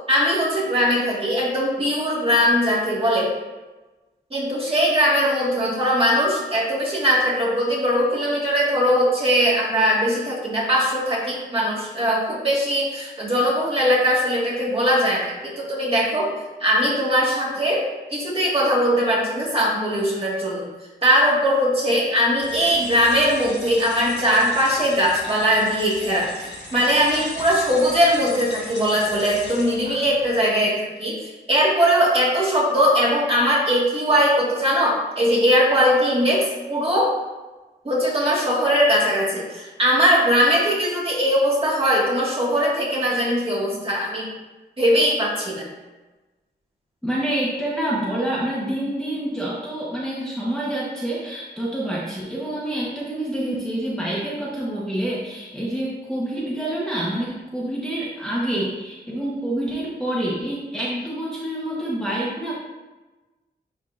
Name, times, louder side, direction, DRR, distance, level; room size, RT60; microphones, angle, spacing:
voice 1, 0.1-3.3 4.3-16.3 16.6-17.8 18.1-20.6 21.0-37.1 37.8-44.3 44.8-45.7, equal, 30° right, -5 dB, 1.6 m, -20 dB
sound 1, 22.4-30.3, left 2 dB, 70° left, 1.7 m, -38 dB
voice 2, 47.0-62.5, right 1 dB, 5° left, -7 dB, 1.0 m, -27 dB
10.5 x 3.7 x 2.4 m, 1.2 s
wide cardioid pair, 165°, 18 cm